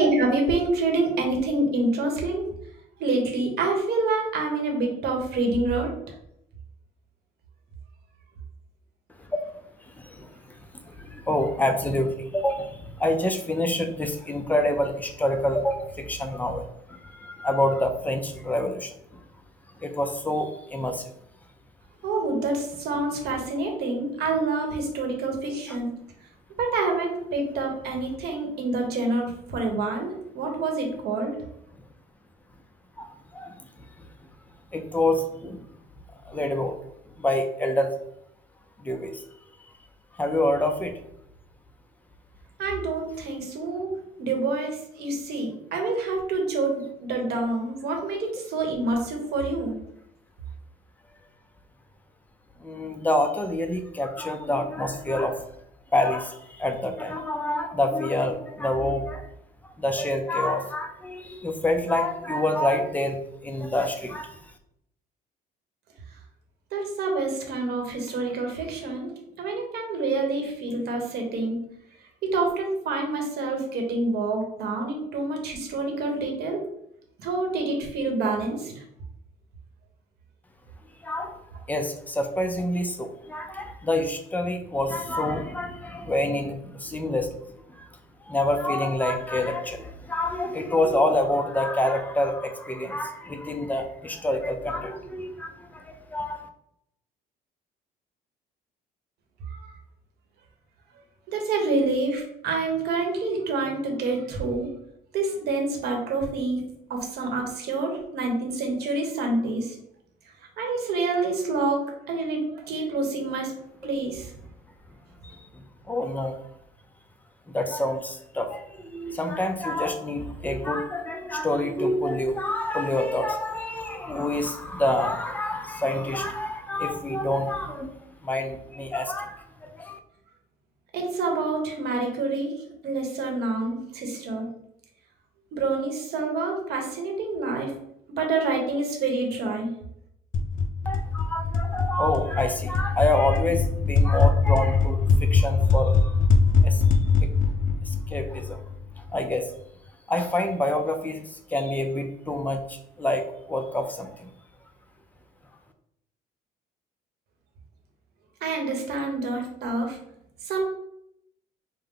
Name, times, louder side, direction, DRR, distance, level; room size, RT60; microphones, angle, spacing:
voice 1, 0.0-2.4 3.0-5.9 22.0-25.9 26.6-31.3 42.6-43.9 44.2-46.7 47.0-49.7 66.7-69.1 69.4-71.6 72.2-76.6 77.2-78.8 99.4-99.7 101.3-104.7 105.1-106.6 106.9-109.7 110.6-113.5 113.8-114.3 130.9-132.5 132.8-134.5 135.5-137.7 138.2-139.7 158.4-160.0 160.4-160.6, right 3 dB, 75° right, 2 dB, 1.2 m, -27 dB
voice 2, 9.9-10.6 11.0-18.9 19.8-21.1 25.7-25.8 33.0-33.7 34.7-35.7 36.2-36.8 37.2-37.9 38.8-39.2 40.2-41.0 52.6-55.4 55.9-59.3 59.6-63.2 63.4-64.4 81.0-81.4 81.7-87.4 87.7-87.9 88.3-96.5 115.2-116.4 117.5-128.0 128.2-130.0 140.9-146.2 146.6-146.8 147.2-147.3 147.9-148.6 149.1-149.5 150.1-154.3, left 1 dB, 10° left, 5 dB, 0.6 m, -27 dB
sound 1, 140.3-149.0, left 4 dB, 55° left, 0.6 m, -22 dB
5.3 x 2.2 x 3.7 m, 0.75 s
cardioid pair, 110°, 17 cm